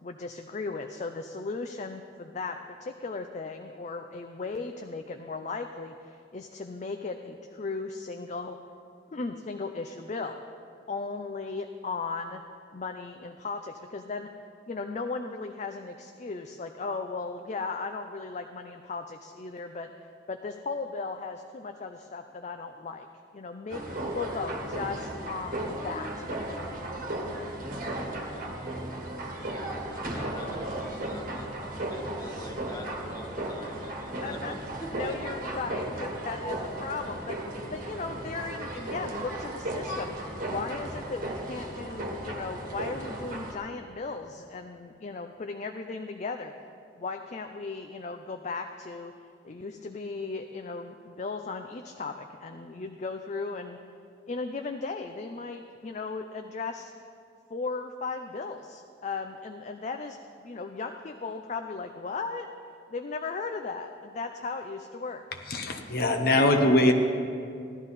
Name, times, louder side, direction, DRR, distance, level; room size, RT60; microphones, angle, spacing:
voice 1, 0.0-8.6 9.1-10.4 10.9-12.4 12.7-14.3 14.7-23.1 23.3-26.2 34.2-34.5 34.9-37.4 37.7-46.5 47.0-49.1 49.4-53.8 54.3-56.9 57.5-62.5 62.9-65.2, left 4 dB, 40° left, 6 dB, 0.4 m, -36 dB
sound 1, 23.7-43.5, right 1 dB, 50° right, 1.4 m, -35 dB
voice 2, 29.4-35.5, equal, 20° left, 2 dB, 1.2 m, -45 dB
voice 3, 65.5-66.9, left 1 dB, 55° left, 5 dB, 0.9 m, -22 dB
15.5 x 11.5 x 4.1 m, 2.4 s
head